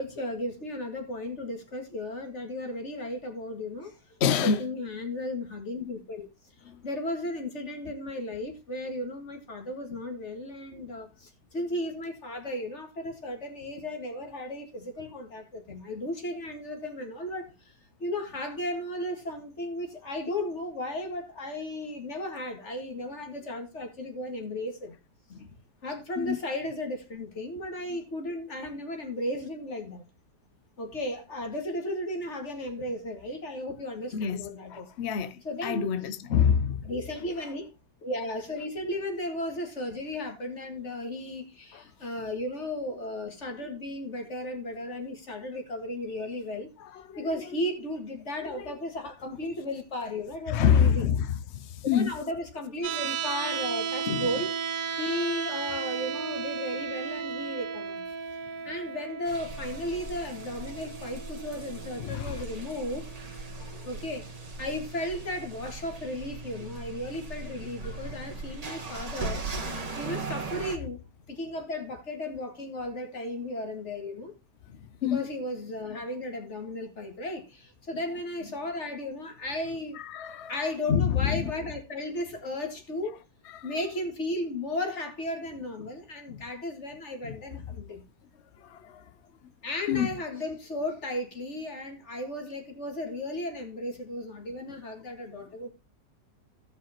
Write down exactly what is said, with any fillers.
which uh, gives me another point to discuss here, that you are very right about, you know, shaking hands and hugging people. There was an incident in my life where, you know, my father was not well, and uh, since he is my father, you know, after a certain age, I never had a physical contact with him. I do shake hands with him and all, but you know, hug and all is something which I don't know why, but I never had. I never had the chance to actually go and embrace him. Hug from the side is a different thing, but I couldn't, I have never embraced him like that. Okay, uh, there's a difference between a hug and embrace, right? I hope you understand Yes. what that is. Yeah, yeah. So I do then, understand. recently when he, yeah, so recently when there was a surgery happened, and uh, he, uh, you know, uh, started being better and better, and he started recovering really well, because he do did that out of his uh, complete willpower. You know, it was not easy. So then, out of his complete willpower, uh, touch gold, he, uh, you know, did very well and he recovered. And when the finally the abdominal pipe which was inserted was removed, okay, I felt that wash of relief. You know, I really felt relief, because I have seen my father, you know, suffering, picking up that bucket and walking all the time here and there. You know, because he was uh, having that abdominal pipe, right? So then when I saw that, you know, I I don't know why, but I felt this urge to make him feel more happier than normal, and that is when I went and hugged him. And I hugged him so tightly, and I was like, it was a really an embrace. It was not even a hug that a daughter would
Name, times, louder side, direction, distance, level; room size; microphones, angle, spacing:
voice 1, 0.0-3.9 4.4-6.3 6.8-17.7 18.0-25.0 25.4-25.5 25.8-30.0 30.8-34.9 35.4-35.9 36.9-37.7 38.0-46.7 47.2-51.1 51.8-58.0 58.6-63.0 63.9-64.3 64.6-69.4 70.0-74.3 75.0-80.0 80.5-83.2 83.6-88.0 89.6-95.7, left 1 dB, 40° left, 2.2 m, -35 dB
voice 2, 4.2-4.6 6.7-6.8 25.3-25.5 26.2-26.4 34.1-36.9 46.8-47.3 48.4-48.8 50.5-51.3 51.5-52.1 54.1-54.3 62.0-62.4 75.0-75.3 80.0-80.5 80.9-81.5 83.5-83.7 86.3-86.4 87.2-87.4 88.6-89.0 89.9-90.1, left 8 dB, 70° left, 0.6 m, -27 dB
sound 1, 52.8-64.9, right 6 dB, 85° right, 1.7 m, -35 dB
sound 2, 59.3-70.8, right 3 dB, 25° right, 1.3 m, -39 dB
17.0 x 5.7 x 2.9 m
omnidirectional pair, 1.9 m